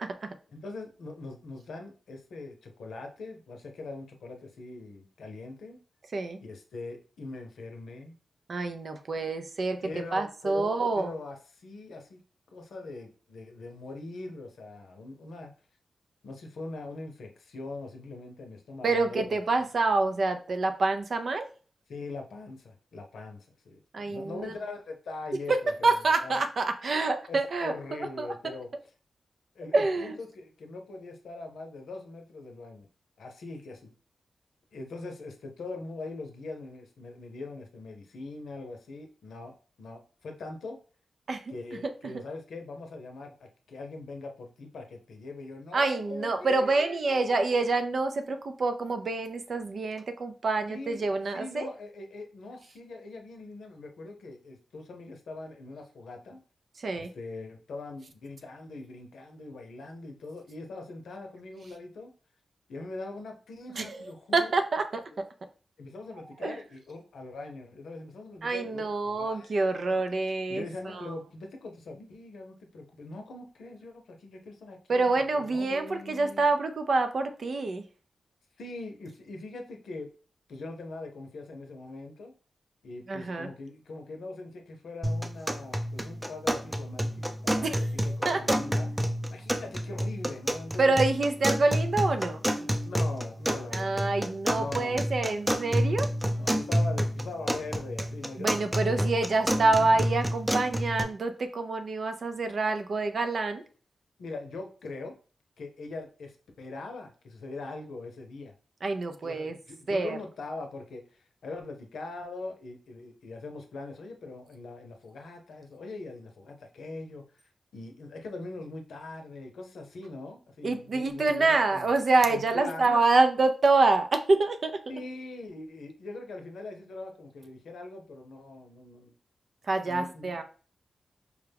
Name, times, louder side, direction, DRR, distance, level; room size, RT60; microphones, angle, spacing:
voice 1, 0.5-5.8 6.4-8.2 9.8-12.2 12.5-15.5 16.2-19.4 21.9-23.4 23.6-26.0 26.2-26.4 27.3-28.7 29.5-32.9 33.2-33.9 34.7-39.5 39.8-40.8 41.5-47.6 50.7-51.0 51.3-56.4 56.9-62.1 62.7-64.5 65.8-70.0 70.5-76.5 78.6-80.1 80.5-82.3 82.8-88.9 89.2-91.0 92.5-95.5 96.4-99.1 99.8-100.3 104.2-105.1 105.6-108.5 109.2-117.4 117.7-121.9 122.3-123.0 124.9-129.1 129.9-130.3, left 3 dB, 85° left, 4 dB, 0.7 m, -42 dB
voice 2, 8.5-9.8 10.1-11.1 18.8-21.5 23.9-24.5 25.5-28.3 29.7-30.2 41.3-41.4 42.1-42.2 45.7-51.7 56.8-57.1 63.8-65.0 66.4-66.6 68.4-70.6 70.9-71.1 74.9-77.8 83.1-83.5 87.6-87.9 88.2-88.4 90.8-92.4 93.7-96.1 98.4-103.6 108.8-109.6 109.9-110.2 120.6-124.7 129.7-130.4, right 3 dB, 65° right, 7 dB, 0.5 m, -27 dB
sound 1, 85.0-101.0, equal, 10° right, 0.6 m, -29 dB
4.8 x 2.2 x 3.4 m, 0.39 s
cardioid pair, 50°, 0 cm